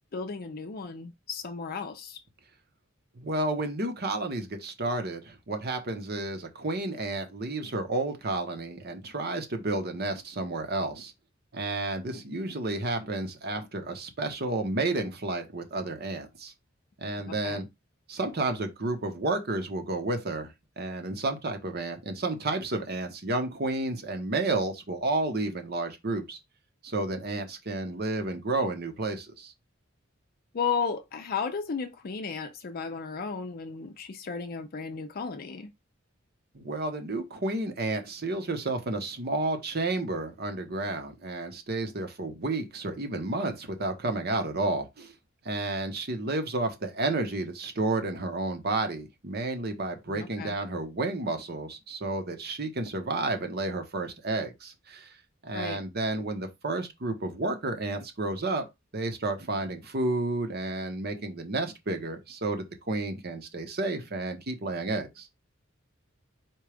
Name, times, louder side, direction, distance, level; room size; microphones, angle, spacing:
voice 1, 0.1-2.2 17.2-17.6 30.5-35.7 50.1-50.6 55.5-55.8, left 5 dB, 50° left, 0.5 m, -34 dB
voice 2, 3.1-11.1 11.5-16.5 17.0-17.7 18.1-26.4 26.8-29.5 36.5-45.1 45.4-55.2 55.4-58.7 58.9-65.3, right 2 dB, 50° right, 1.0 m, -31 dB
4.5 x 2.4 x 4.9 m
head